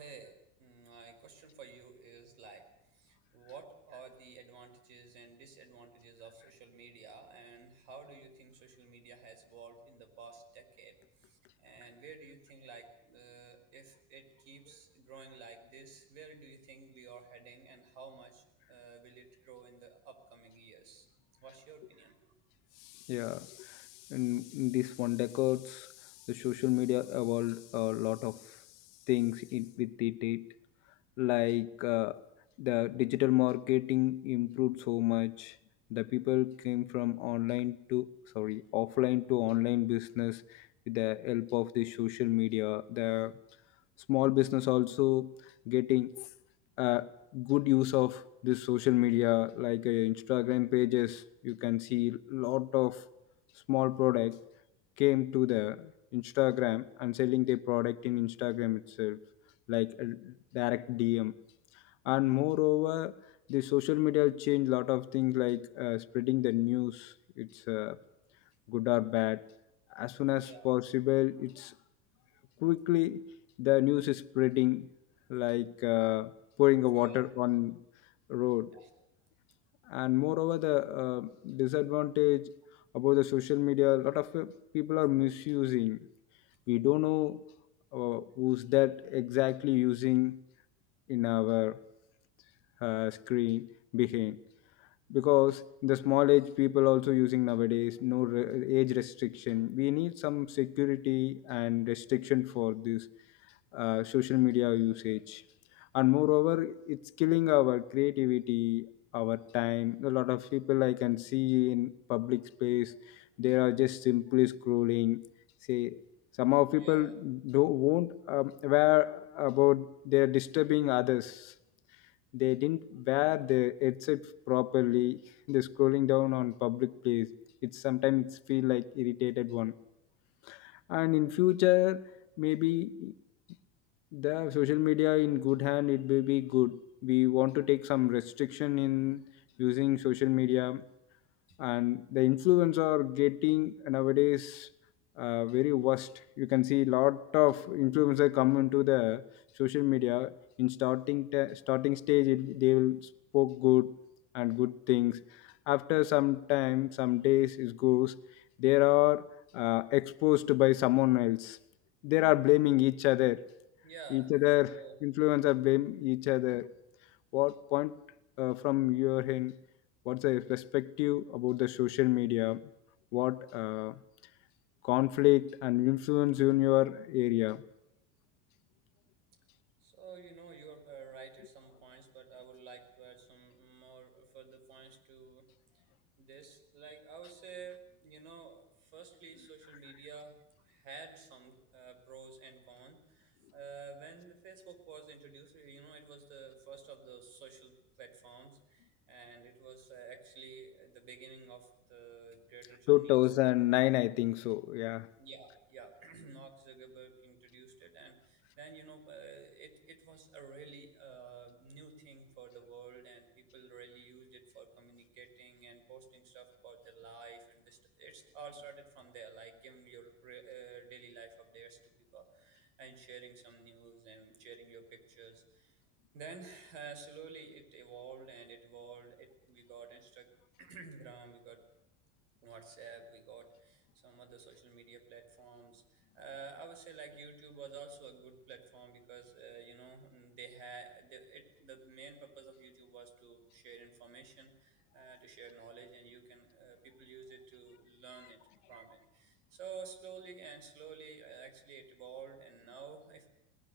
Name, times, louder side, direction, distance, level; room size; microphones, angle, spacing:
voice 1, 0.0-21.1 21.4-22.2 70.3-70.7 76.9-77.3 78.7-78.9 116.7-117.1 150.8-151.1 163.8-164.3 164.6-165.0 179.8-185.5 185.7-185.8 186.2-203.2 205.2-221.8 222.1-225.8 226.1-230.3 230.6-231.6 232.4-248.4 248.7-253.3, right 5 dB, 80° right, 5.1 m, -52 dB
voice 2, 23.1-23.8 24.1-25.9 26.3-28.4 29.1-30.5 31.2-32.2 32.6-35.5 35.9-40.4 40.9-43.3 44.1-45.3 45.7-46.3 46.8-53.0 53.7-54.4 55.0-59.2 59.7-61.3 62.1-63.1 63.5-68.0 68.7-69.4 69.9-71.7 72.6-73.2 73.6-74.9 75.3-76.3 76.6-77.8 78.3-78.7 79.9-82.5 82.9-86.0 86.7-87.4 87.9-90.4 91.1-91.8 92.8-93.7 93.9-94.4 95.1-103.1 103.7-105.4 105.9-108.9 109.1-112.9 113.4-115.2 115.7-116.0 116.4-121.5 122.3-124.2 124.5-125.2 125.5-127.3 127.6-129.7 130.5-132.0 132.4-133.1 134.1-139.2 139.6-140.8 141.6-144.7 145.2-146.1 146.4-149.2 149.6-150.3 150.6-153.1 153.3-153.9 154.3-155.2 155.7-158.2 158.6-159.3 159.5-161.6 162.0-163.4 164.1-164.7 165.0-166.7 167.3-167.9 168.4-169.6 170.1-172.6 173.1-174.0 174.8-177.6 202.9-205.1, left 19 dB, 80° left, 1.1 m, -28 dB
20.0 x 18.5 x 8.3 m
cardioid pair, 170°, 35 cm